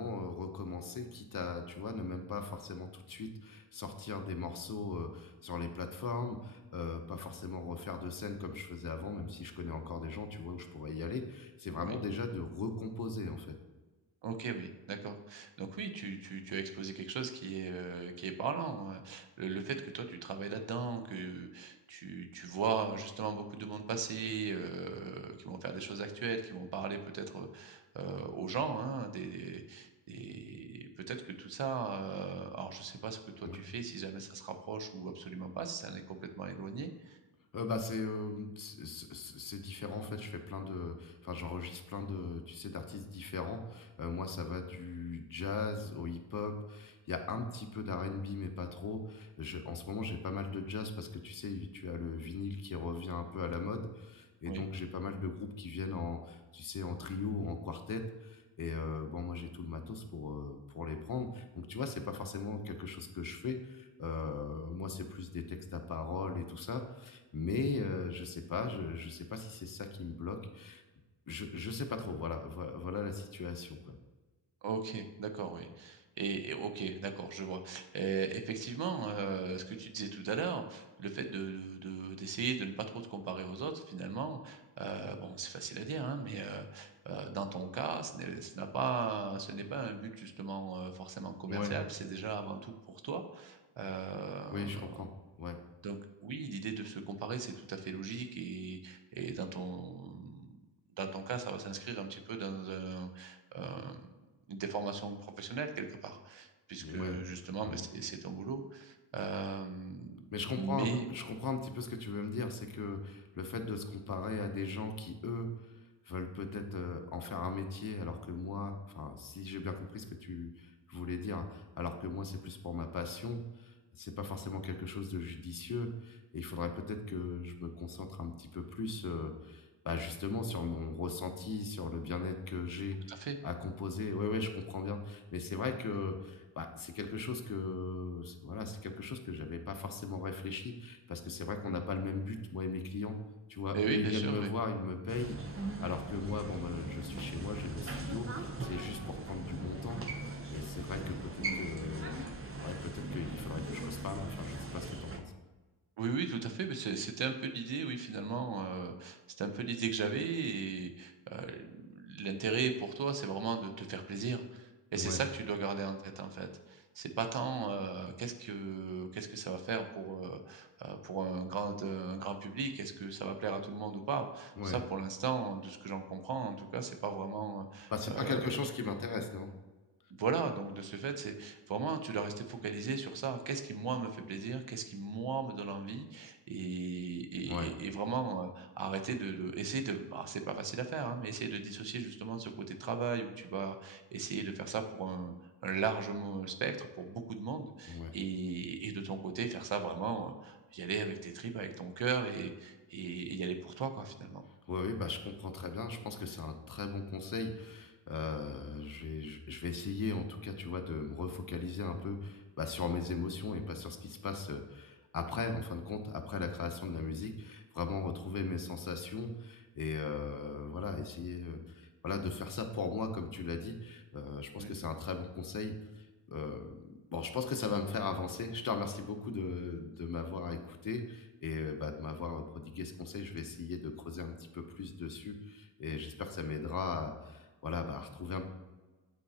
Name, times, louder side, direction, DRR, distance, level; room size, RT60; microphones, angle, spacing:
voice 1, 0.0-13.6 33.4-33.6 37.5-70.8 71.3-74.0 91.5-91.7 94.5-95.1 95.4-95.6 106.8-107.2 107.7-107.9 110.3-115.7 116.1-143.2 143.5-150.0 150.5-152.2 152.6-155.3 165.0-165.2 174.6-174.8 177.9-179.5 187.5-187.7 197.9-198.1 204.7-238.4, left 4 dB, 40° left, 6 dB, 0.7 m, -38 dB
voice 2, 14.2-37.2 54.5-54.6 74.6-92.7 93.0-94.9 95.8-96.0 96.2-100.6 101.0-104.1 104.5-110.2 110.5-111.1 133.1-133.4 143.7-144.5 156.0-178.5 180.2-195.3 195.6-204.4 224.6-224.7, right 5 dB, 60° right, 7 dB, 0.7 m, -38 dB
sound 1, 145.1-155.2, right 2 dB, 25° right, 0.7 m, -40 dB
8.2 x 4.3 x 2.8 m, 1.2 s
cardioid pair, 65°, 50 cm